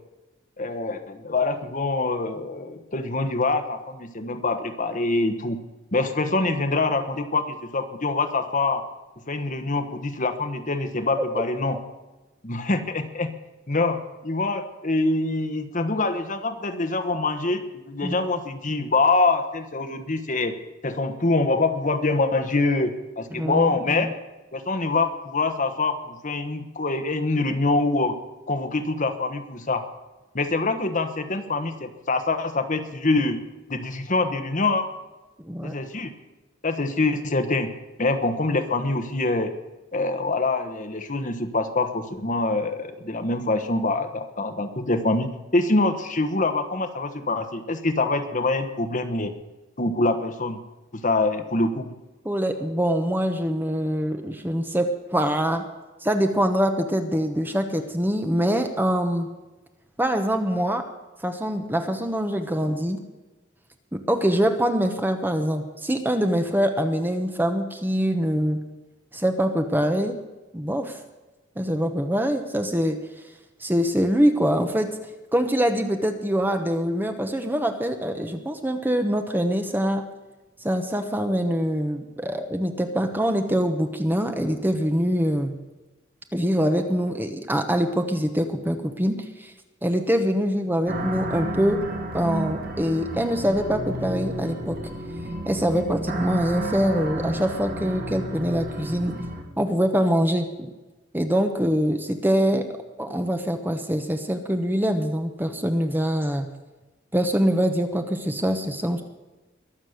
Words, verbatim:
Euh, voilà, qui vont, euh, peut-être ils vont dire, ah, on ne s'est même pas préparé et tout. Mais personne ne viendra raconter quoi que ce soit pour dire, on va s'asseoir pour faire une réunion pour dire si la femme de tel ne s'est pas préparée. Non. Non, ils vont, et, en tout cas, les gens, quand peut-être les gens vont manger, les gens vont se dire, bah, aujourd'hui, c'est son tour, on ne va pas pouvoir bien manger, parce que mmh. bon, mais personne ne va pouvoir s'asseoir pour faire une, une réunion ou euh, convoquer toute la famille pour ça. Mais c'est vrai que dans certaines familles, ça, ça, ça peut être sujet de, de discussion, de réunions, hein. Ouais. Ça c'est sûr, ça c'est sûr, certain. Mais bon, comme les familles aussi, euh, euh, voilà, les, les choses ne se passent pas forcément euh, de la même façon bah, dans, dans, dans toutes les familles. Et sinon, chez vous là-bas, comment ça va se passer? Est-ce que ça va être vraiment un problème pour, pour la personne, pour, ça, pour le couple? Pour les... Bon, moi, je ne, je ne sais pas. Ça dépendra peut-être de, de chaque ethnie, mais euh, par exemple, moi, façon, la façon dont j'ai grandi, ok, je vais prendre mes frères par exemple. Si un de mes frères amenait une femme qui ne s'est pas préparée, bof, elle ne s'est pas préparée. Ça, c'est lui, quoi. En fait, comme tu l'as dit, peut-être il y aura des rumeurs, parce que je me rappelle, je pense même que notre aîné, ça. Sa, sa femme, elle n'était pas... Quand on était au Burkina, elle était venue euh, vivre avec nous. Et à à l'époque, ils étaient copains-copines. Elle était venue vivre avec nous un peu euh, et elle ne savait pas préparer à l'époque. Elle savait pratiquement rien faire. Euh, à chaque fois que, qu'elle prenait la cuisine, on ne pouvait pas manger. Et donc, euh, c'était... On va faire quoi? C'est celle que lui, il aime. Donc, personne ne va, personne ne va dire quoi que ce soit. C'est son...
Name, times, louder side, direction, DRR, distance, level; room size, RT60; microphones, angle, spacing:
voice 1, 0.6-5.6 5.9-8.9 9.3-11.8 12.4-13.3 13.7-20.5 20.8-24.1 24.5-28.2 28.5-29.8 30.3-33.4 33.7-34.9 35.6-36.1 36.6-37.7 38.0-39.5 39.9-49.3 49.8-50.6 50.9-51.9, left 3 dB, 40° left, 8 dB, 1.2 m, -25 dB
voice 2, 23.3-24.1 35.4-35.7 52.2-55.6 56.0-59.3 60.0-60.8 61.2-63.0 63.9-68.6 69.1-70.2 70.5-71.0 71.6-73.0 73.6-74.9 75.3-80.0 80.6-85.5 86.3-89.5 89.8-91.8 92.1-94.8 95.5-99.2 99.6-100.7 101.1-102.7 103.0-106.5 107.1-109.0, equal, 10° right, 6 dB, 1.0 m, -24 dB
sound 1, 90.9-99.4, right 1 dB, 45° right, 2.1 m, -32 dB
22.0 x 7.5 x 6.6 m, 1.1 s
head